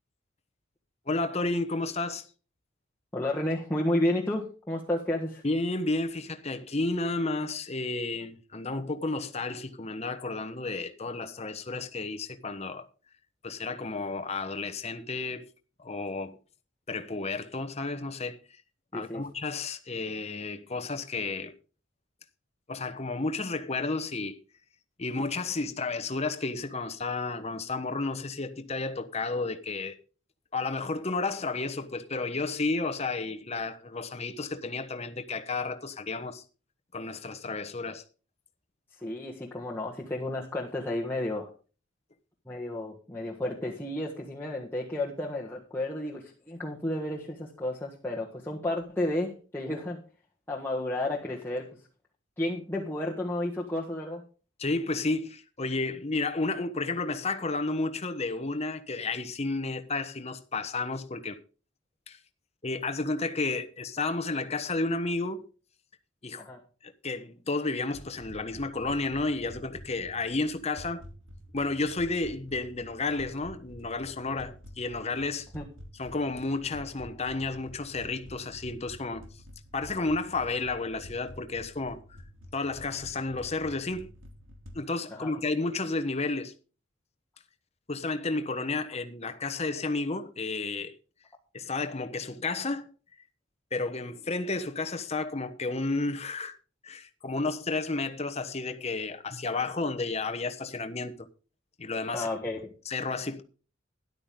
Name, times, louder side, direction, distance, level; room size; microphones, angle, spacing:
voice 1, 1.1-2.2 5.4-12.9 13.4-15.4 15.8-16.4 16.9-18.4 18.9-21.5 22.7-24.4 25.0-30.0 30.5-36.4 36.9-38.0 54.6-61.4 62.1-62.2 62.6-65.4 66.2-66.5 66.8-71.0 71.5-75.5 76.0-79.3 79.7-82.0 82.5-84.1 84.7-86.5 87.9-90.9 91.5-92.9 93.7-96.6 96.8-101.3 101.8-102.3 102.9-103.4, left 3 dB, 35° left, 1.1 m, -32 dB
voice 2, 3.1-5.4 18.9-19.2 38.9-41.5 42.4-50.0 50.5-51.8 52.4-54.2 66.4-66.6 75.5-75.7 85.1-85.3 102.1-102.7, left 1 dB, 10° left, 1.6 m, -32 dB
sound 1, 67.9-84.7, equal, 85° right, 2.7 m, -49 dB
13.0 x 11.0 x 3.7 m
head